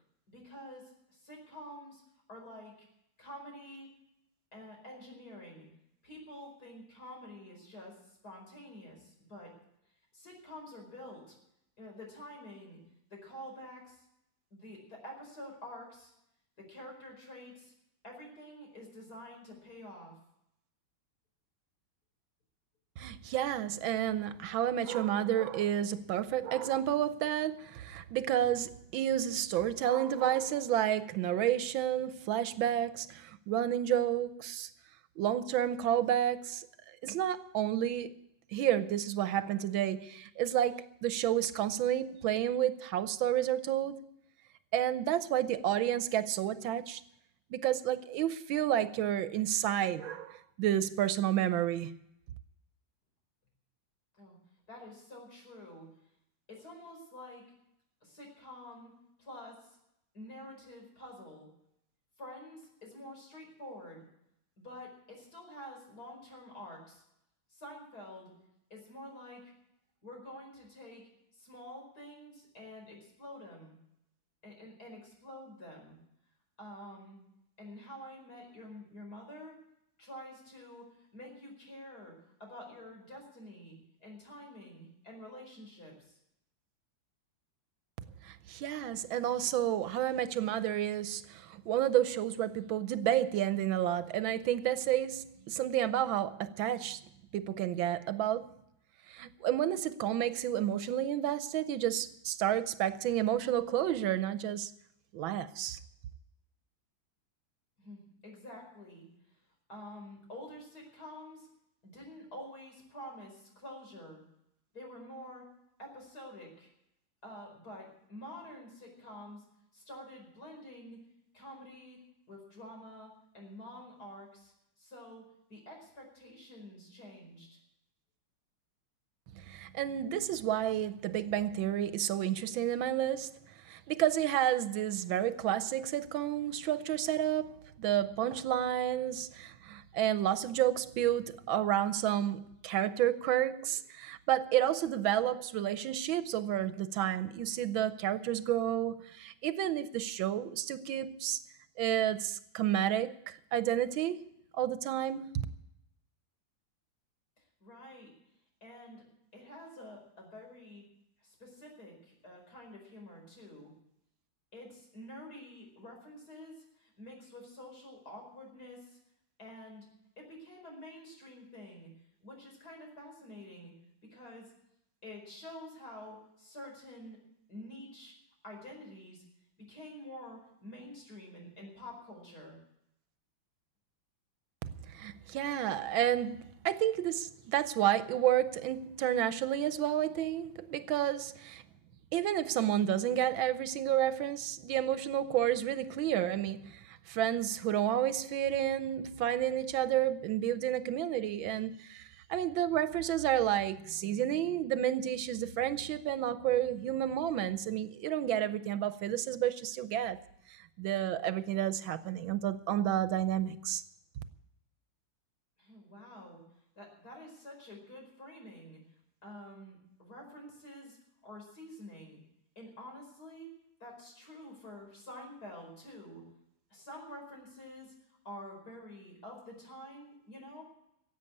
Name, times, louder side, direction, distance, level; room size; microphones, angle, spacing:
voice 1, 0.3-2.0 2.3-2.9 3.2-3.9 4.5-5.7 6.0-9.5 10.1-11.4 11.8-12.8 13.1-14.1 14.5-16.1 16.6-17.7 18.0-20.2 54.1-54.4 54.7-55.9 56.5-57.5 58.0-58.9 59.2-59.8 60.1-61.5 62.2-64.0 64.6-67.0 67.5-68.3 68.7-69.5 70.0-71.0 71.3-73.7 74.4-75.9 76.6-77.2 77.6-79.6 80.0-86.2 107.8-109.0 109.3-109.4 109.7-111.5 111.9-114.2 114.7-115.5 115.8-116.7 117.2-119.4 119.7-121.0 121.3-122.0 122.3-127.6 157.4-158.1 158.6-159.0 159.3-160.8 161.2-163.7 164.5-169.0 169.4-169.9 170.2-171.9 172.2-173.7 174.1-174.5 175.0-177.2 177.5-178.1 178.4-179.2 179.6-182.6 215.6-216.4 216.8-218.8 219.2-222.2 222.6-223.5 223.8-226.3 226.7-227.9 228.3-230.6, left 1 dB, 50° left, 5.5 m, -48 dB
voice 2, 23.0-34.7 35.2-36.7 37.0-38.2 38.5-44.0 44.7-47.0 47.5-51.9 88.2-97.0 97.3-98.5 99.1-104.7 105.1-105.8 129.4-133.3 133.7-151.4 151.8-154.3 154.5-155.5 184.8-191.6 192.1-210.2 210.8-213.8, right 11 dB, 85° right, 1.5 m, -30 dB
16.0 x 8.4 x 8.5 m
omnidirectional pair, 2.1 m